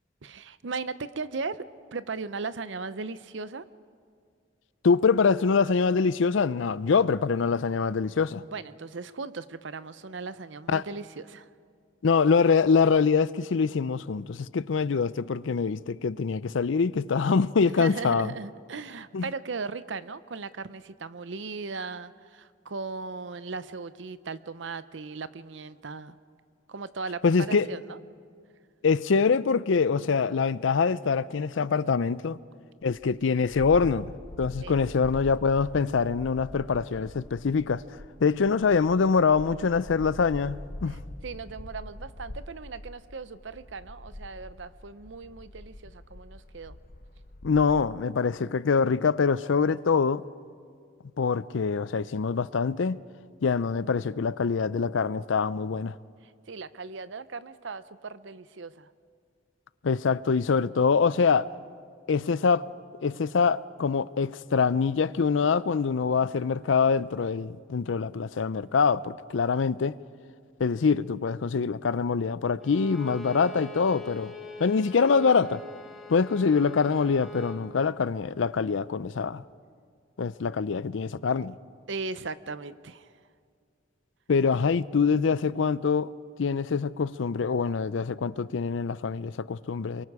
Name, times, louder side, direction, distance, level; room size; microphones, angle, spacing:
voice 1, 0.2-1.6 1.9-3.7 8.4-11.5 17.6-26.2 26.7-28.0 34.6-34.8 40.9-46.8 56.2-58.9 81.9-83.2, right 4 dB, 65° right, 0.7 m, -37 dB
voice 2, 4.8-8.4 10.7-10.8 12.0-18.3 19.1-19.2 27.2-27.7 28.8-32.4 32.8-37.8 38.2-41.0 47.4-50.2 51.2-53.0 53.4-56.0 59.8-61.5 62.1-62.7 63.0-70.0 70.6-74.3 74.6-75.6 76.1-79.4 80.2-81.5 84.3-86.1 86.4-90.1, left 5 dB, 75° left, 0.5 m, -24 dB
sound 1, 32.8-47.9, left 1 dB, 50° left, 0.9 m, -44 dB
Bowed string instrument, 72.6-77.6, equal, ahead, 2.5 m, -43 dB
28.0 x 23.5 x 4.8 m
head